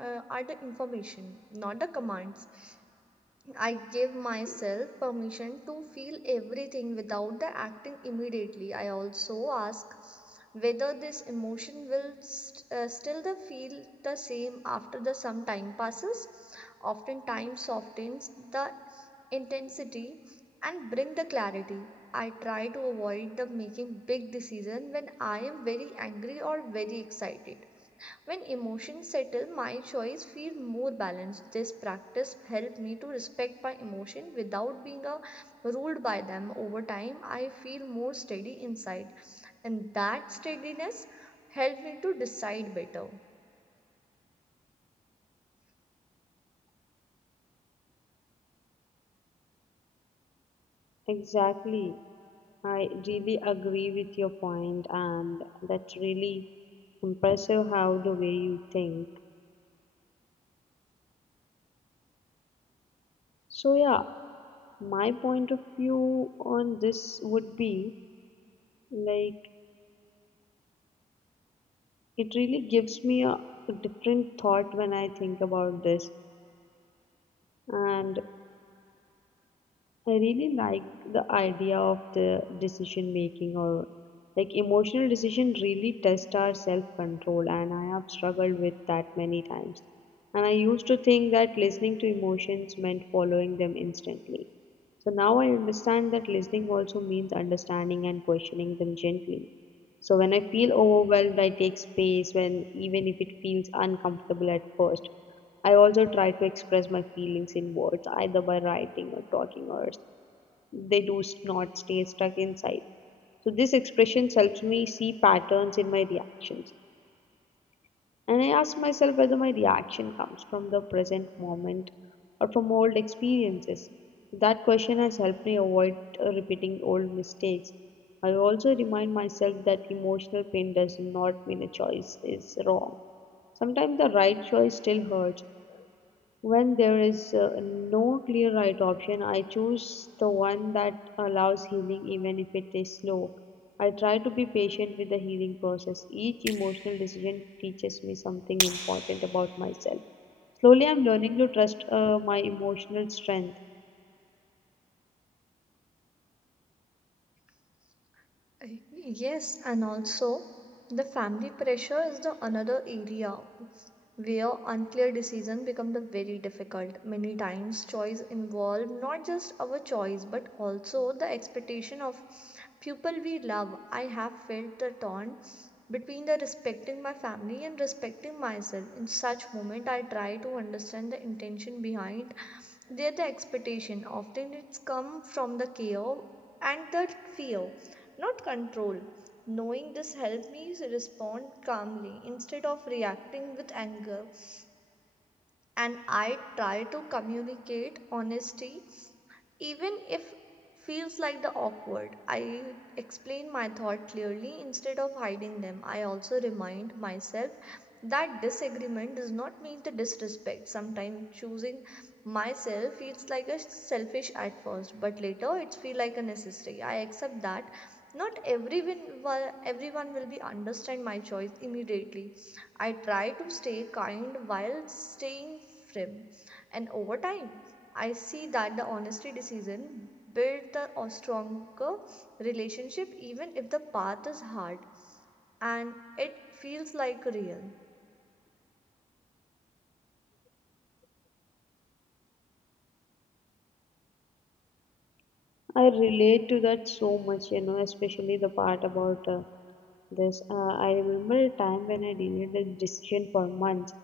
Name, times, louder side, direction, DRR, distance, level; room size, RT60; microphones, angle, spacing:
voice 1, 0.0-2.8 3.4-19.1 19.3-20.4 20.6-27.5 28.0-43.2 158.6-160.4 160.9-163.4 163.8-163.9 164.2-186.2 186.6-189.1 189.5-194.6 195.8-200.3 200.8-225.6 225.9-227.6 227.9-230.1 230.3-234.8 235.1-235.2 235.6-237.7, equal, 10° right, 10 dB, 0.7 m, -35 dB
voice 2, 51.1-52.0 52.6-56.4 57.0-59.1 63.5-64.0 64.8-67.9 68.9-69.3 72.2-73.4 73.7-76.1 77.7-78.2 80.1-83.8 84.4-89.7 90.3-94.4 95.1-99.5 100.0-103.1 103.4-105.0 105.6-110.0 110.7-112.8 113.5-116.6 118.3-121.8 122.4-123.9 124.3-127.6 128.2-132.9 133.6-135.3 136.4-143.3 143.8-150.0 150.6-153.5 245.7-249.4 250.1-253.8, left 6 dB, 50° left, 16 dB, 0.4 m, -27 dB
sound 1, 146.2-151.3, right 2 dB, 90° right, 1.4 m, -38 dB
24.5 x 9.2 x 5.6 m, 2.7 s
cardioid pair, 65°, 14 cm